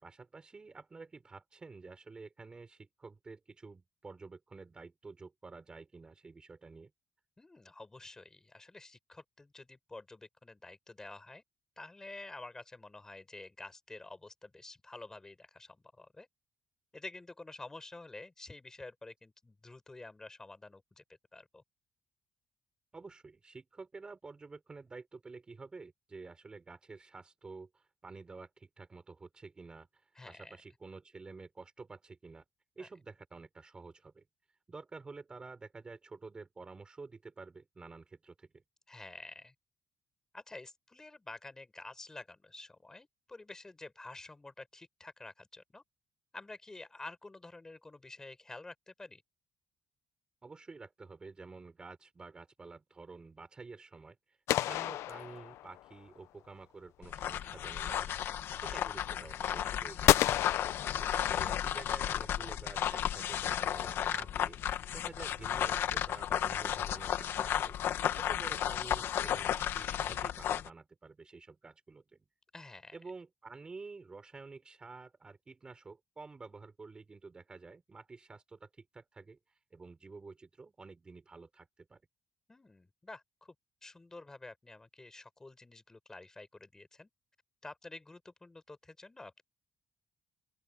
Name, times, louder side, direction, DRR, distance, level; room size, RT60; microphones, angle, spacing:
voice 1, 0.0-6.9 22.9-32.4 32.8-34.2 34.7-38.6 50.4-54.4 54.6-64.6 64.9-67.8 68.1-72.3 72.9-82.0, right 4 dB, 20° right, 4.8 m, -50 dB
voice 2, 7.4-11.4 11.8-16.3 16.9-21.0 21.3-21.6 30.1-30.6 32.8-32.9 38.9-39.5 40.3-45.8 46.3-49.2 58.7-58.8 72.5-73.0 82.5-83.5 83.8-87.1 87.6-89.4, left 2 dB, 10° left, 6.5 m, -49 dB
sound 1, 54.5-55.9 60.1-61.6, left 14 dB, 85° left, 0.7 m, -30 dB
sound 2, 57.0-70.7, left 10 dB, 60° left, 1.9 m, -34 dB
open air
cardioid pair, 170°, 5 cm